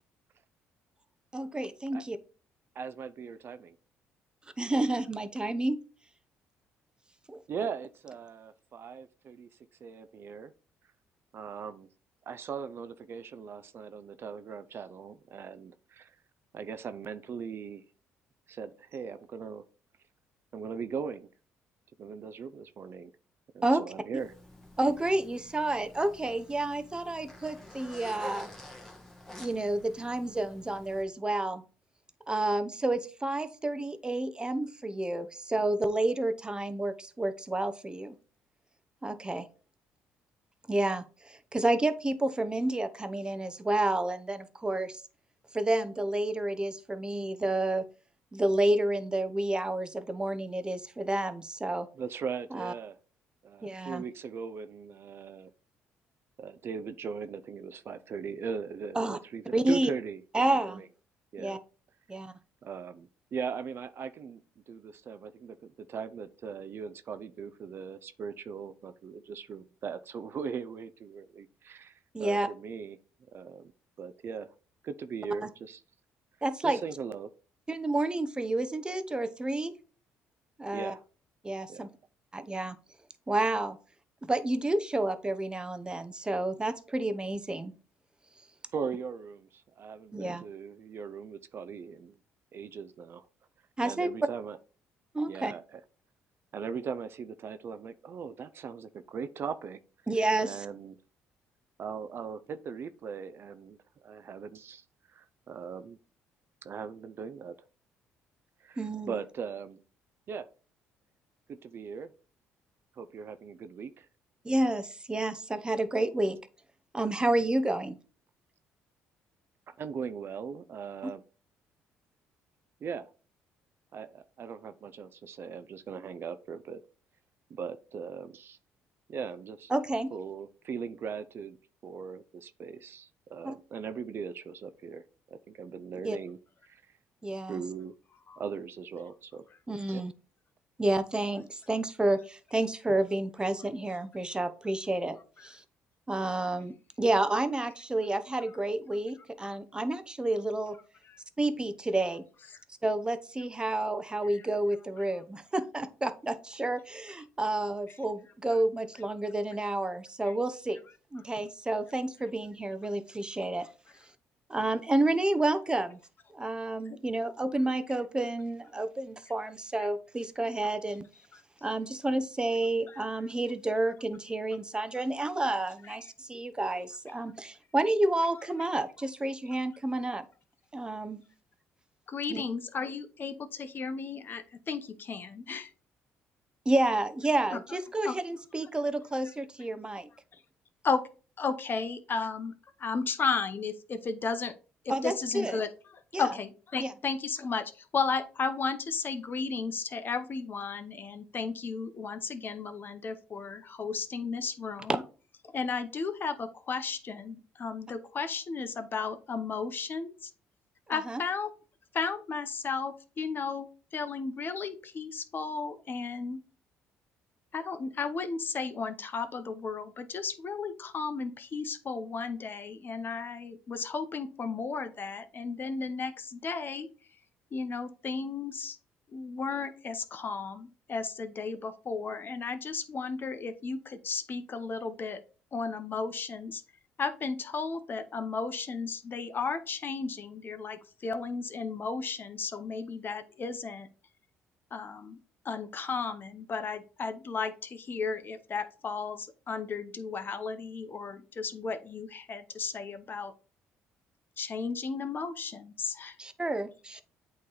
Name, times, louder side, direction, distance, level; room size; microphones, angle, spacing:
voice 1, 1.3-2.2 4.6-5.8 7.3-7.4 23.6-23.8 24.8-28.5 29.4-31.6 32.3-38.1 39.0-39.4 40.7-45.0 45.5-47.8 48.3-51.9 52.5-52.7 53.6-54.0 59.0-59.2 59.5-59.9 60.3-60.8 61.4-61.6 62.1-62.3 72.1-72.5 75.4-75.5 76.4-76.8 77.7-79.7 80.6-80.9 81.4-81.9 82.3-82.7 83.3-83.8 84.2-87.7 90.1-90.4 93.8-94.1 95.1-95.5 100.1-100.6 108.8-109.1 114.4-116.4 116.9-118.0 129.7-130.1 133.4-133.5 136.0-136.2 137.2-137.6 139.7-140.1 140.8-145.2 145.4-145.6 146.1-150.8 151.4-152.2 152.8-160.8 161.1-163.7 164.5-166.0 166.3-171.0 171.6-180.2 180.7-181.2 182.3-182.4 186.7-190.1 194.9-195.5 196.1-196.3 196.8-196.9 204.9-205.0 210.9-211.2 256.2-257.0, right 2 dB, 20° right, 0.7 m, -30 dB
voice 2, 2.7-3.8 7.5-9.5 9.8-10.5 11.3-11.9 12.3-16.2 16.5-17.8 18.5-19.6 20.5-21.3 22.0-23.1 23.5-24.3 51.9-53.0 53.4-55.5 56.4-60.9 61.3-61.6 62.6-73.0 73.3-73.7 74.0-74.5 74.8-75.8 76.6-77.3 80.7-81.0 81.7-81.9 88.7-92.1 92.5-93.3 93.8-94.6 95.3-95.8 96.5-99.8 100.4-101.0 101.8-106.0 106.6-107.6 108.6-109.8 110.3-110.5 111.5-112.1 112.9-114.1 119.8-121.2 122.8-123.1 123.9-126.8 127.5-128.6 129.1-129.7 130.1-131.6 131.8-135.0 135.3-136.4 136.6-136.8 137.5-137.9 138.4-139.5 139.9-140.0, right 6 dB, 50° right, 0.5 m, -39 dB
Zipper (clothing), 24.2-31.0, left 1 dB, 5° left, 1.5 m, -49 dB
voice 3, 182.1-185.7 187.5-187.6 188.0-188.1 190.8-191.0 191.4-192.5 192.8-194.5 194.8-195.7 196.2-205.0 205.5-210.3 210.9-211.5 211.9-213.7 213.9-216.4 217.5-226.9 227.5-228.8 229.1-235.2 235.5-236.6 237.0-243.9 244.7-245.2 245.4-253.3 254.4-256.2, left 5 dB, 45° left, 0.8 m, -34 dB
8.4 x 3.2 x 3.9 m
supercardioid pair, 75°, 5 cm